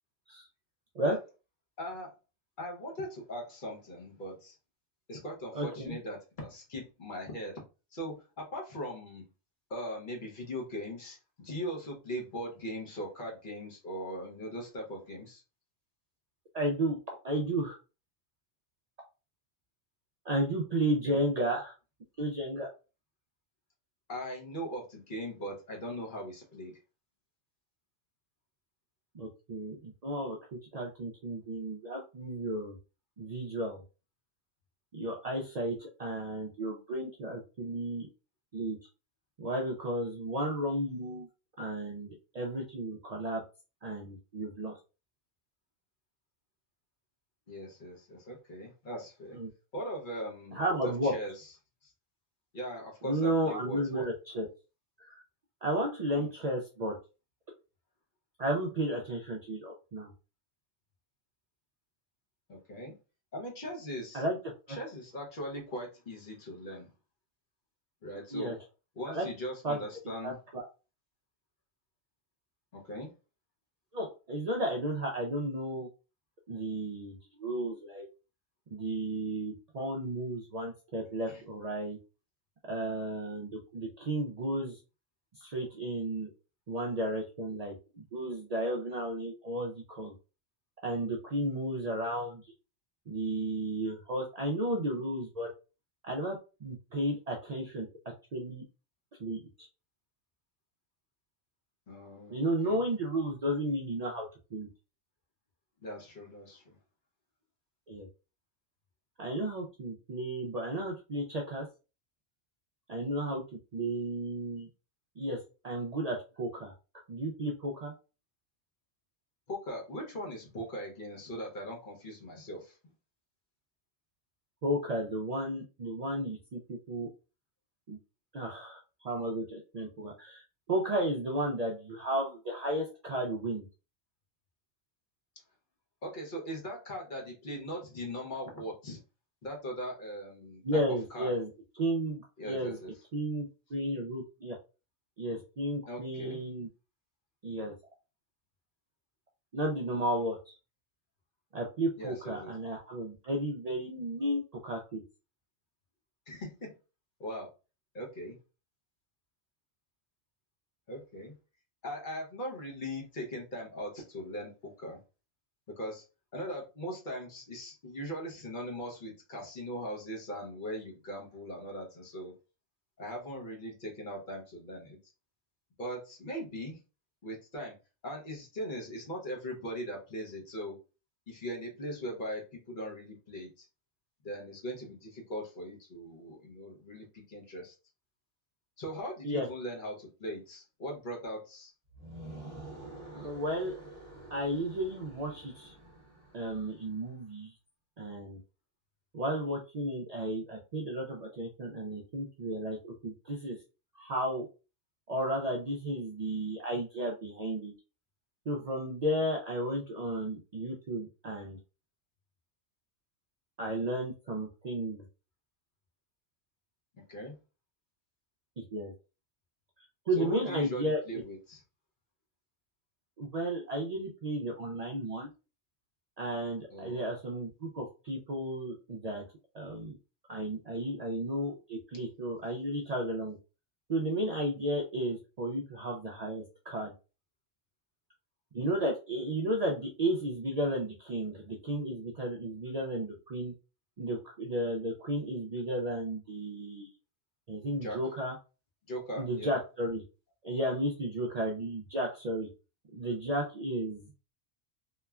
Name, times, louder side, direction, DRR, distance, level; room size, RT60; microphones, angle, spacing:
voice 1, 1.8-2.1 2.6-4.6 5.1-7.6 7.9-9.3 9.7-15.4 21.0-21.2 24.1-26.8 47.5-49.4 49.7-51.5 51.8-51.9 52.5-54.0 56.1-56.3 62.5-62.9 63.3-64.2 64.7-66.9 68.0-68.6 69.0-70.4 72.7-73.1 81.3-81.4 101.9-102.8 105.8-106.8 119.5-122.8 136.0-139.0 139.4-140.8 141.1-141.3 142.4-142.9 145.9-146.4 152.0-152.5 156.3-156.7 157.2-157.5 157.9-158.4 160.9-161.3 161.8-165.0 165.7-166.0 166.3-172.4 173.0-175.1 175.8-176.8 177.2-177.8 178.0-180.8 181.3-183.7 184.2-187.7 188.8-191.7 217.0-217.4 220.2-221.6 226.7-227.1 247.8-248.0 248.9-249.5, equal, 50° left, -1 dB, 0.9 m, -40 dB
voice 2, 5.5-6.0 16.5-17.0 17.2-17.8 20.3-21.7 22.2-22.7 29.1-30.4 30.7-32.8 33.2-33.8 34.9-38.1 38.5-38.8 39.4-41.3 41.6-43.4 43.8-44.8 49.3-49.5 50.5-51.1 53.0-54.5 55.0-55.2 55.6-57.0 58.4-60.1 64.1-64.8 68.3-68.6 69.1-69.3 69.6-69.8 70.2-70.7 73.9-75.9 76.5-78.1 78.7-82.0 82.7-84.8 85.3-86.3 86.7-90.1 90.8-92.4 93.1-95.5 96.0-97.9 98.3-98.6 99.2-99.7 102.3-104.7 107.9-108.1 109.2-111.7 112.9-113.4 113.7-114.7 115.2-115.4 115.6-116.7 117.1-117.9 124.6-127.1 127.9-128.0 128.3-130.4 130.7-133.6 140.6-141.5 141.7-142.8 143.1-144.6 145.2-146.7 147.4-147.7 149.5-150.6 151.5-155.0 189.2-189.5 193.1-193.8 194.3-195.7 196.3-197.5 198.0-198.4 199.1-203.6 203.9-204.5 205.1-207.7 208.5-211.6 213.6-215.0 218.6-218.9 219.8-221.2 223.2-225.3 226.2-229.2 229.5-229.9 230.3-233.4 233.9-236.9 238.5-243.5 244.0-246.9 247.5-248.3 249.1-250.0 250.4-252.5 252.9-254.2, right 1 dB, 55° right, -1 dB, 0.4 m, -33 dB
sound 1, 191.9-196.9, right 2 dB, 35° right, 0.9 m, -48 dB
2.9 x 2.1 x 2.3 m, 0.31 s
omnidirectional pair, 1.2 m